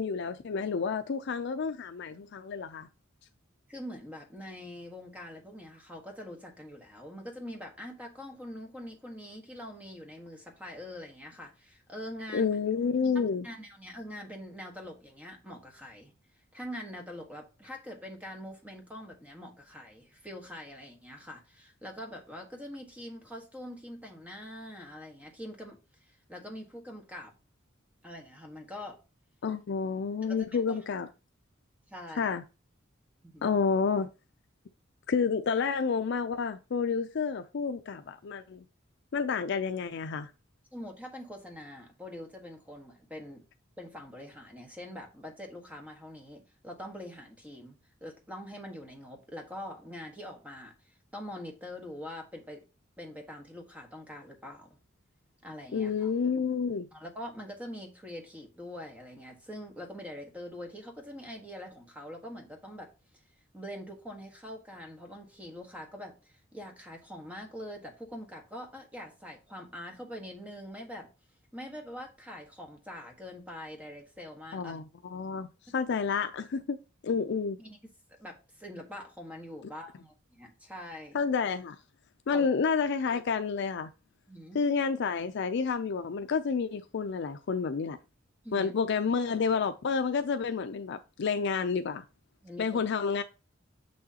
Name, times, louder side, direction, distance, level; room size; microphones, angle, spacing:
voice 1, 0.0-2.9 12.3-13.5 29.4-31.1 32.1-32.4 33.4-34.1 35.1-38.6 39.1-40.3 55.7-56.9 74.5-75.5 75.7-76.8 77.0-77.6 81.1-81.8 82.3-83.9 84.5-88.0 88.5-92.0 92.6-93.2, left 5 dB, 60° left, 0.4 m, -29 dB
voice 2, 3.7-12.6 13.4-16.1 16.5-25.8 26.1-27.3 28.0-29.0 30.2-30.8 31.9-32.4 33.2-33.6 40.7-43.5 43.8-50.7 51.1-52.6 53.0-54.8 55.4-56.1 56.9-62.9 63.5-71.1 71.5-74.7 77.6-77.8 78.1-81.2 82.3-82.5 84.3-84.6 88.4-88.7 92.4-92.8, left 1 dB, 5° right, 1.4 m, -44 dB
7.0 x 6.2 x 2.8 m
head